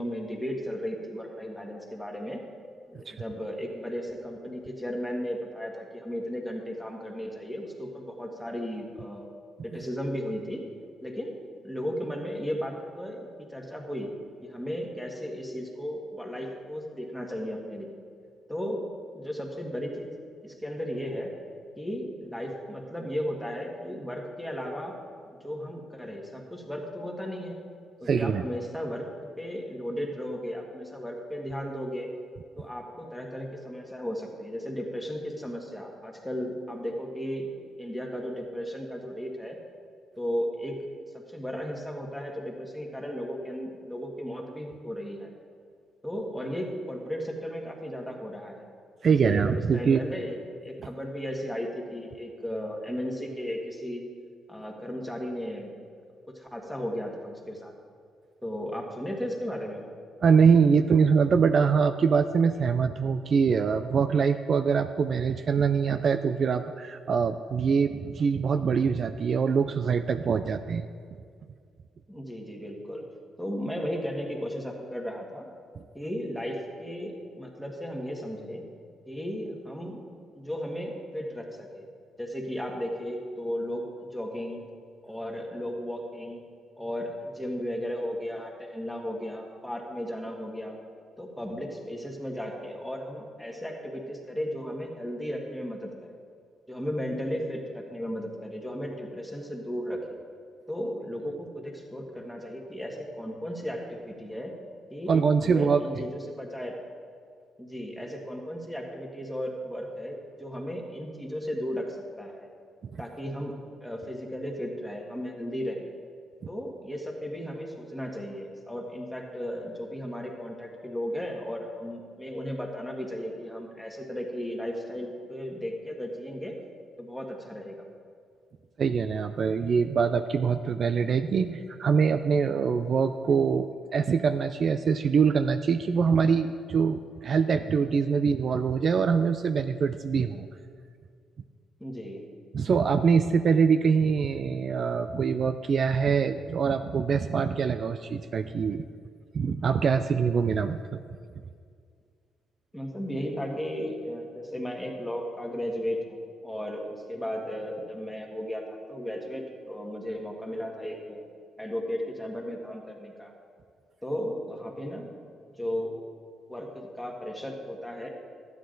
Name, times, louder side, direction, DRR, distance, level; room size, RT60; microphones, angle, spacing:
voice 1, 0.0-2.4 2.9-9.3 9.6-10.6 11.0-11.4 11.6-14.1 14.4-18.0 18.5-18.9 19.1-20.1 20.4-21.3 21.8-25.0 25.3-27.6 28.0-29.1 29.4-32.1 32.6-37.5 37.8-39.6 40.2-40.9 41.1-45.3 46.0-48.6 49.1-49.4 49.7-50.4 50.6-54.0 54.5-55.7 56.3-57.7 58.4-59.8 72.1-73.1 73.4-75.5 75.9-78.6 79.1-80.0 80.4-81.9 82.2-84.6 85.0-86.4 86.8-90.8 91.2-96.1 96.7-100.2 100.7-104.5 104.9-105.1 105.4-106.8 107.6-112.5 113.0-113.5 113.8-115.9 116.5-126.5 127.0-127.8 141.8-142.2 152.7-161.3 161.6-163.3 164.0-165.1 165.6-165.9 166.5-168.1, equal, 5° left, 0 dB, 1.7 m, -35 dB
voice 2, 28.1-28.4 49.0-50.0 60.2-70.9 105.1-105.8 112.9-113.0 128.8-140.5 142.5-148.9 149.3-151.0, right 6 dB, 50° right, 9 dB, 0.4 m, -24 dB
12.5 x 9.4 x 3.9 m, 2.2 s
cardioid pair, 90°, 0 cm